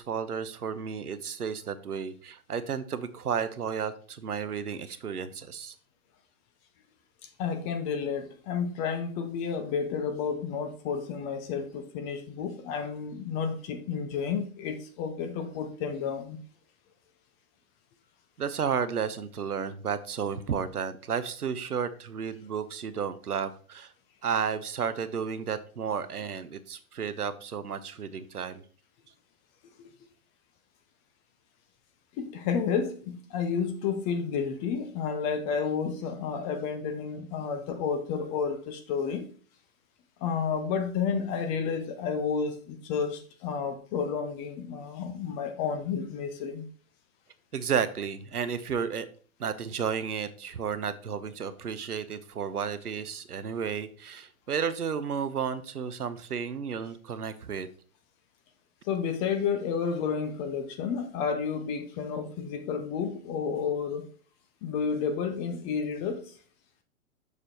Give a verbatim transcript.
falters for me, it stays that way. I tend to be quite loyal to my reading experiences. I can relate. I'm trying to be a better about not forcing myself to finish book I'm not j- enjoying. It's okay to put them down. That's a hard lesson to learn, but so important. Life's too short to read books you don't love. I've started doing that more and it's freed up so much reading time. It has. I used to feel guilty, uh, like I was uh, abandoning uh, the author or the story. Uh, but then I realized I was just uh, prolonging uh, my own misery. Exactly. And if you're eh, not enjoying it, you're not going to appreciate it for what it is anyway. Better to move on to something you'll connect with. So, beside your ever-growing collection, are you a big fan of physical book or do you dabble in e-readers?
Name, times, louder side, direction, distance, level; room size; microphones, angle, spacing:
voice 1, 0.0-5.7 18.4-23.9 24.2-28.6 47.5-49.1 49.4-57.7, right 7 dB, 90° right, 0.9 m, -32 dB
voice 2, 7.4-16.4 29.8-30.0 32.2-39.3 40.2-46.7 58.8-64.0 64.6-66.3, left 6 dB, 15° left, 0.4 m, -31 dB
6.7 x 5.0 x 4.3 m
hypercardioid pair, 115°, 44 cm